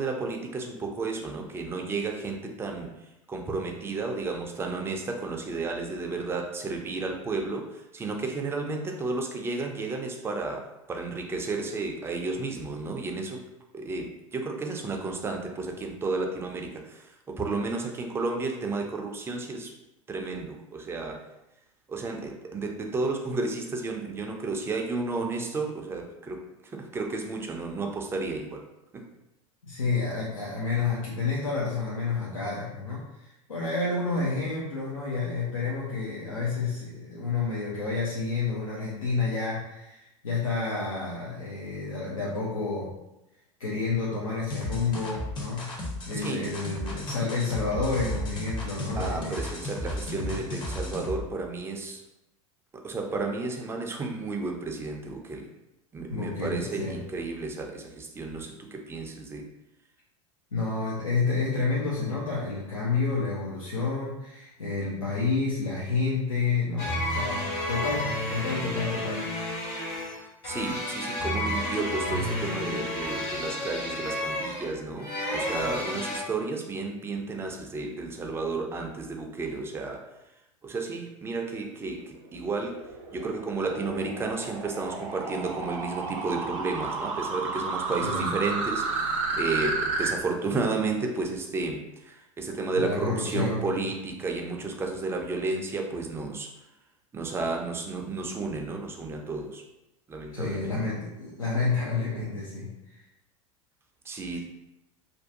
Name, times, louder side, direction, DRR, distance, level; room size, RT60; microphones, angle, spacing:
voice 1, 0.0-13.4 13.7-19.7 20.1-21.2 21.9-26.4 26.7-28.6 28.9-29.0 46.1-46.6 48.9-52.0 52.7-55.5 55.9-59.4 70.4-80.1 80.6-82.8 83.1-96.5 97.1-99.6 100.1-100.8 104.0-104.4, right 3 dB, 15° right, 2 dB, 0.4 m, -32 dB
voice 2, 29.6-42.9 43.6-45.7 46.1-49.4 50.1-50.4 56.1-57.0 60.5-69.3 88.0-88.4 92.7-93.6 100.3-103.0 104.3-104.4, left 4 dB, 85° left, -6 dB, 0.5 m, -30 dB
sound 1, 44.5-51.2, left 1 dB, 25° left, 0.6 m, -34 dB
sound 2, 66.8-76.2, left 1 dB, 55° left, 1.2 m, -31 dB
sound 3, 82.1-90.1, right 4 dB, 65° right, 0.6 m, -32 dB
2.6 x 2.2 x 2.6 m, 0.92 s
figure-of-eight pair, 80°, 17 cm